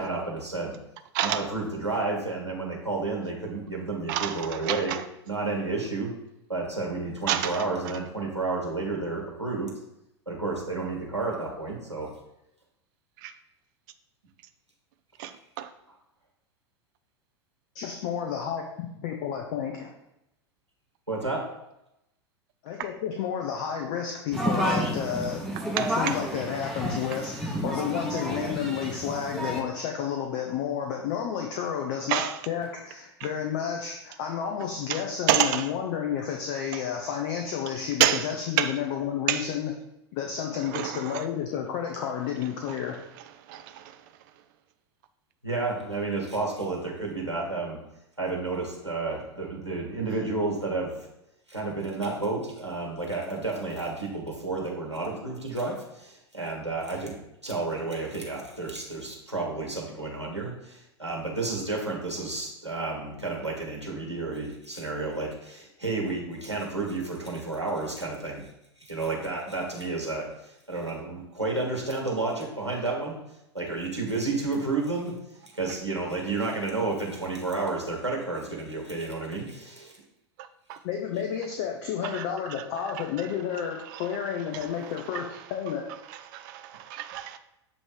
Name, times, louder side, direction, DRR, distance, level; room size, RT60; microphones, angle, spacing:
voice 1, 0.0-0.7 1.2-4.9 5.3-6.1 6.5-9.7 10.3-12.1 21.1-21.4 45.4-47.8 48.2-50.9 51.5-57.2 57.4-68.5 68.8-73.2 73.5-75.1 75.5-80.0, right 3 dB, 90° right, -3 dB, 1.4 m, -31 dB
voice 2, 1.1-1.5 4.1-5.0 7.3-7.6 13.2-13.3 15.2-15.3 15.6-15.7 22.8-22.9 25.8-26.2 32.1-32.4 33.2-33.3 34.9-35.7 38.0-38.7 39.3-39.5 40.6-41.3 42.7-42.8 43.5-43.8 75.7-75.8 80.7-80.8 82.0-82.2 82.5-82.6 82.9-83.3 83.9-84.3 85.9-87.4, right 11 dB, 45° right, 10 dB, 0.5 m, -29 dB
voice 3, 17.7-18.6 19.0-19.9 22.6-25.4 26.0-39.7 40.1-42.9 80.8-85.2 85.5-85.8, left 8 dB, 45° left, 2 dB, 0.8 m, -31 dB
sound 1, 24.3-29.6, equal, ahead, 1.1 m, -30 dB
7.5 x 3.2 x 5.0 m, 0.85 s
figure-of-eight pair, 90°, 14 cm